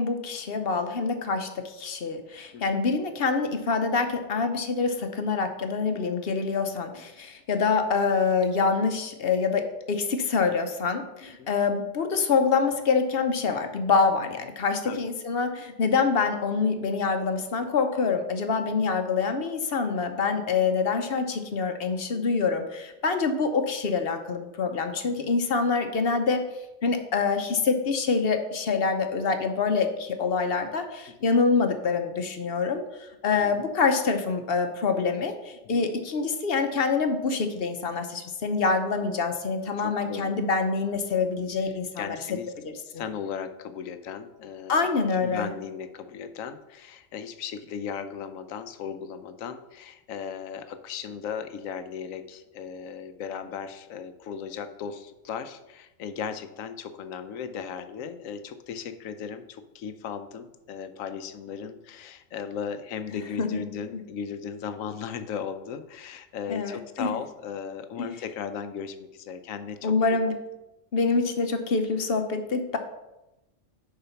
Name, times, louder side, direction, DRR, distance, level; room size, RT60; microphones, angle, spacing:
voice 1, 0.0-26.4 26.8-42.2 42.7-42.8 44.7-45.5 63.1-63.5 63.9-64.0 66.5-67.2 68.0-68.1 69.8-70.3 70.9-72.8, left 4 dB, 55° left, 7 dB, 0.9 m, -26 dB
voice 2, 39.8-40.4 42.0-42.5 42.9-69.9, left 7 dB, 90° left, 10 dB, 1.1 m, -37 dB
6.8 x 4.9 x 5.7 m, 0.97 s
omnidirectional pair, 1.3 m